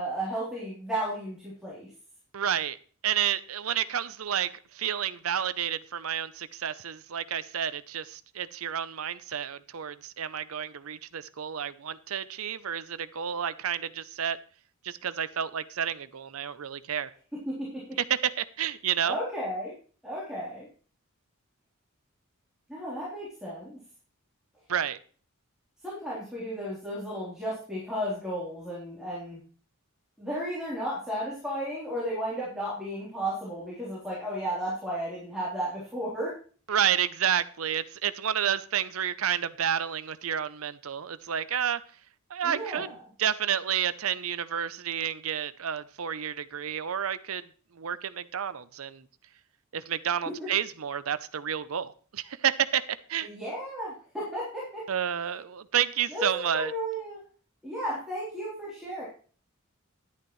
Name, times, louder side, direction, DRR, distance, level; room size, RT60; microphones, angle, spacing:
voice 1, 0.0-1.9 17.4-17.7 19.0-19.7 20.0-20.7 22.7-23.8 25.8-29.4 30.2-36.3 42.4-42.9 53.2-54.8 56.1-57.2 57.6-59.0, right 1 dB, 5° right, -7 dB, 3.5 m, -34 dB
voice 2, 2.3-2.8 3.0-14.4 14.8-17.1 18.1-19.2 24.7-25.0 36.7-41.8 42.3-47.4 47.7-49.1 49.7-52.8 53.1-53.3 54.9-56.7, right 9 dB, 70° right, 15 dB, 0.6 m, -30 dB
11.0 x 10.5 x 3.1 m, 0.41 s
head